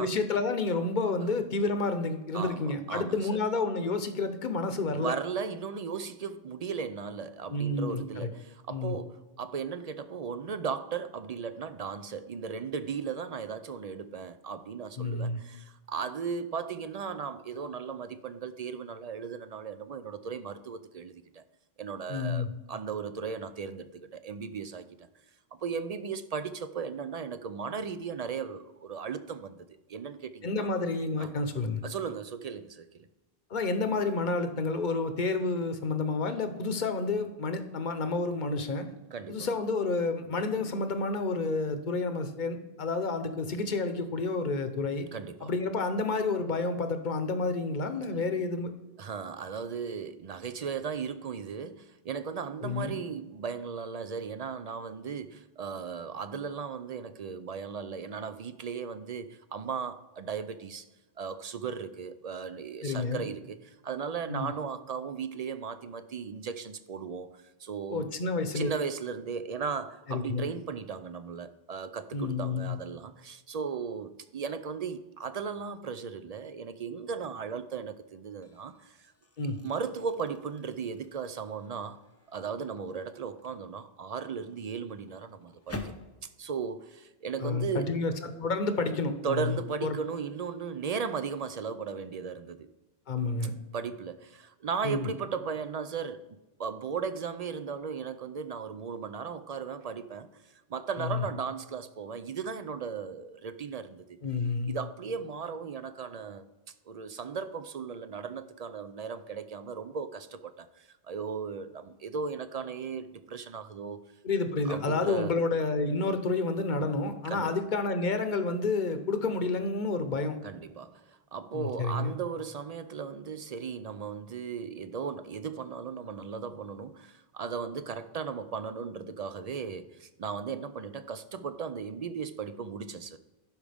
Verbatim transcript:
விஷயத்துல தான் நீங்க ரொம்ப வந்து தீவிரமா இருந்தீங்க இருந்திருக்கீங்க. ஆமா, அடுத்து ஆமா சார். மூணாவதா ஒண்ணு யோசிக்கிறதுக்கு மனசு வரல. வரல. இன்னொன்னு யோசிக்க முடியல என்னால. அப்படின்ற ம். ஒரு இதுல. கரெக்ட். அப்போ ம். அப்ப என்னன்னு கேட்டப்போ, ஒண்ணு டாக்டர் அப்படி இல்லாட்டினா டான்சர். இந்த ரெண்டு டீல தான் நான் ஏதாச்சும் ஒண்ணு எடுப்பேன் அப்படின்னு நான் சொல்லுவேன். ம். அது பார்த்தீங்கன்னா, நான் ஏதோ நல்ல மதிப்பெண்கள், தேர்வு நல்லா எழுதுனனால என்னமோ என்னோட துறை மருத்துவத்துக்கு எழுதிக்கிட்டேன். என்னோட ம். அந்த ஒரு துறைய நான் தேர்ந்தெடுத்துக்கிட்டேன். எம்பிபிஎஸ் ஆக்கிட்டேன். அப்போ எம்பிபிஎஸ் படிச்சப்போ என்னன்னா, எனக்கு மன ரீதியா நெறைய ஒரு அழுத்தம் வந்தது. என்னன்னு எந்த கேட்டீங்கன்னா மாதிரி மாற்றம் சொல்லுங்க? சொல்லுங்க. சொ கேளுங்க சார் கேளுங்க. அதான் எந்த மாதிரி மன அழுத்தங்கள்? ஒரு தேர்வு சம்மந்தமாவா? இல்ல புதுசா வந்து மனி நம்ம நம்ம ஒரு மனுஷன். கண்டிப்பா. புதுசா வந்து ஒரு மனிதன் சம்மந்தமான ஒரு துறைய நம்ம சேந் அதாவது அதுக்கு சிகிச்சை அளிக்கக்கூடிய ஒரு துறை. கண்டிப்பா. அப்படிங்கிறப்ப அந்த மாதிரி ஒரு பயம், பதற்றம் அந்த மாதிரிங்களா? இல்ல வேற எதுவும்? ஆ அதாவது நகைச்சுவையா தான் இருக்கும் இது. எனக்கு வந்து அந்த மாரி ம். பயங்கள்லாம் இல்ல சார். ஏன்னா நான் வந்து அ அதுலலாம் வந்து எனக்கு பயம்லாம் இல்ல. ஏன்னா நான் வீட்லயே வந்து அம்மா டயபெட்டிஸ், அ சுகர் இருக்கு, அ சரிங்க. சர்க்கரை இருக்கு. அதனால ம். நானும் அக்காவும் வீட்லயே மாத்தி மாத்தி இன்ஜெக்ஷன்ஸ் போடுவோம். ஸோ ஓ! சின்ன சின்ன வயசுலேருந்து. வயசுலருந்தே ஏன்னா அப்படி சரிங்க. ட்ரெயின் பண்ணிட்டாங்க நம்மள. அ கத்துக் குடுத்தாங்க ம். அதெல்லாம். ஸோ எனக்கு வந்து அதுலலாம் ப்ரெஷர் இல்ல. எனக்கு எங்க நான் அழுத்தம் எனக்கு தெரிஞ்சதுன்னா, ம். மருத்துவ படிப்புன்றது எதுக்கு சமம்னா, அதாவது நம்ம ஒரு இடத்துல உட்கார்ந்தோம்னா ஆறிலிருந்து ஏழு மணி நேரம் நம்ம அத படிக்கணும். ஸோ எனக்கு ஆ வந்து கன்டினியூஸா தொடர்ந்து படிக்கணும். ம். தொடர்ந்து ஒரு படிக்கணும். இன்னொன்னு நேரம் அதிகமா செலவுப்பட வேண்டியதா இருந்தது. ஆமாங்க. படிப்புல. நான் ம். எப்படிப்பட்ட பையன்னா சார், ப போர்ட் எக்ஸாமே இருந்தாலும் எனக்கு வந்து நான் ஒரு மூணு மணி நேரம் உட்காருவேன், படிப்பேன். மத்த நேரம் நான் ம். டான்ஸ் கிளாஸ் போவேன். இதுதான் என்னோட ரொட்டீனா இருந்தது. இது ம். அப்படியே மாறவும் எனக்கான ஒரு சந்தர்ப்பம், சூழ்நிலை நடனத்துக்கான நேரம் கிடைக்காம ரொம்ப கஷ்டப்பட்டேன். ஐயோ! நம் ஏதோ எனக்கானயே டிப்ரஷன் ஆகுதோ! புரியுது, புரியுது. அதாவது அப்படின்ற உங்களோட இன்னொரு துறை வந்து நடனம். ஆனா கண்டிப்பா. அதுக்கான நேரங்கள் வந்து குடுக்க முடியலன்னு ஒரு பயம். கண்டிப்பா. அப்போ ம். சரிங்க. அந்த ஒரு சமயத்துல வந்து சரி நம்ம வந்து ஏதோ ஒண்ணு எது பண்ணாலும் நம்ம நல்லதா பண்ணணும். அத வந்து கரெக்ட்டா நம்ம பண்ணணுன்றதுக்காகவே, நான் வந்து என்ன பண்ணிட்டேன், கஷ்டப்பட்டு அந்த எம்பிபிஎஸ் படிப்ப முடிச்சேன் சார்.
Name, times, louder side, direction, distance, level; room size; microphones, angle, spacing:
voice 1, 0.0-5.1 7.5-8.3 8.7-8.9 15.0-15.4 22.1-22.5 30.4-31.8 33.5-38.9 39.3-45.1 45.4-48.7 52.6-52.9 62.8-63.2 64.3-64.5 67.9-68.7 70.1-70.4 72.1-72.8 79.4-79.6 87.4-89.5 89.8-90.0 93.1-93.5 94.8-95.1 101.0-101.2 104.2-104.8 114.2-120.4 121.5-122.2, left 3 dB, 50° left, 1.0 m, -30 dB
voice 2, 2.3-3.4 5.0-21.4 21.8-25.1 25.5-30.7 31.2-31.3 31.8-33.1 39.1-39.5 45.1-45.5 49.0-60.9 61.2-68.1 68.5-79.1 79.6-82.0 82.3-86.0 86.4-87.9 89.2-92.7 93.7-96.3 96.6-104.2 104.7-106.5 106.9-114.0 114.6-115.3 117.2-117.6 120.4-133.2, right 6 dB, 55° right, 0.4 m, -36 dB
squeaky dishwasher door, 77.2-77.6 78.1-86.1, left 2 dB, 15° left, 0.6 m, -48 dB
12.0 x 4.9 x 3.4 m
omnidirectional pair, 1.0 m